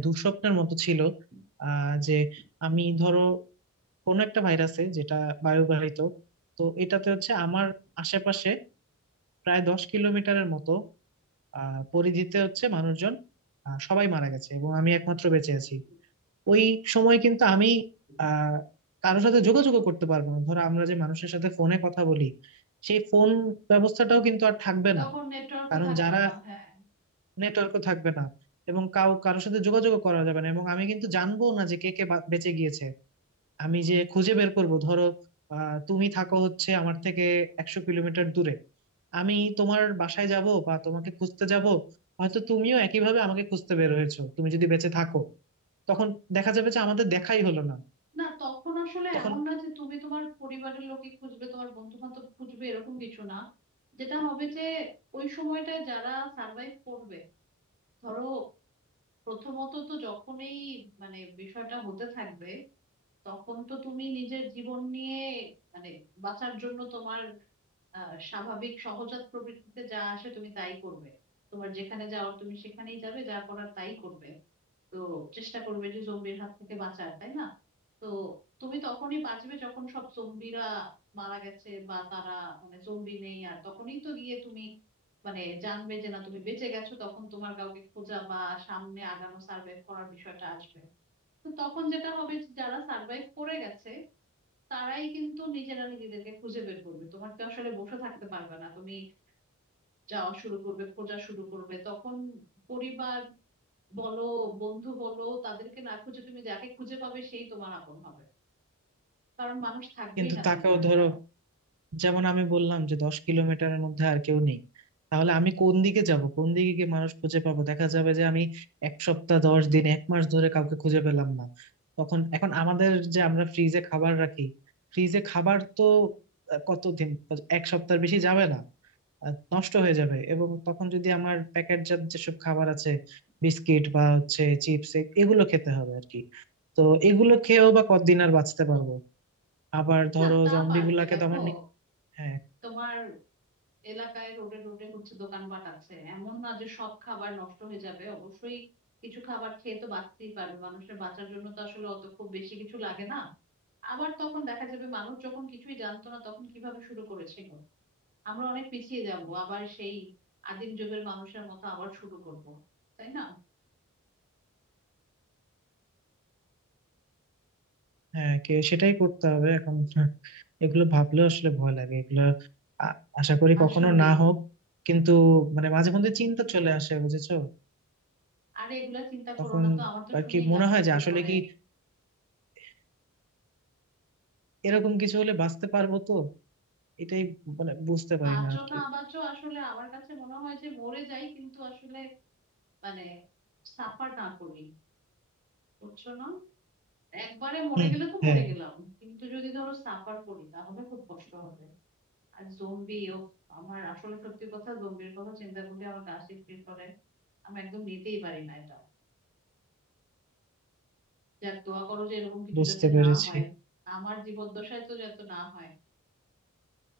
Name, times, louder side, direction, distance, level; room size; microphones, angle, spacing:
voice 1, 0.0-1.1 1.6-3.4 4.1-6.1 6.6-8.6 9.5-10.8 11.5-13.2 13.7-15.8 16.5-17.8 18.2-18.6 19.0-22.3 22.8-25.1 25.7-26.3 27.4-28.3 28.7-32.9 33.6-35.1 35.5-38.6 39.1-41.8 42.2-45.3 45.9-47.8 49.2-49.4 110.2-111.2 111.9-114.6 115.1-121.5 122.0-124.5 124.9-126.1 126.5-128.6 129.2-136.4 136.8-139.0 139.7-141.5 142.2-142.4 168.1-172.4 172.8-174.4 174.9-177.5 179.5-179.8 180.1-181.5 184.6-186.3 187.0-188.6 197.8-197.9 198.2-198.5 212.5-213.4, right 4 dB, 90° right, 0.7 m, -24 dB
voice 2, 25.0-26.7 48.1-53.5 54.0-54.9 55.1-57.2 58.0-58.4 59.3-62.6 63.2-67.4 67.9-71.1 71.5-74.3 74.9-77.5 78.0-78.3 78.6-84.7 85.2-90.9 91.4-94.0 94.7-99.0 100.1-102.4 102.7-103.3 103.9-108.2 109.4-111.1 140.2-141.6 142.6-143.2 143.8-148.6 149.0-153.3 153.8-157.6 158.2-160.1 160.4-162.6 163.0-163.4 173.6-174.3 178.5-180.8 181.1-181.4 188.2-192.1 192.8-193.2 193.6-194.7 195.8-196.4 197.1-201.7 202.3-203.2 203.5-206.9 207.4-208.8 211.4-213.5 213.9-215.7, right 1 dB, 40° right, 3.7 m, -38 dB
14.0 x 9.3 x 2.7 m
head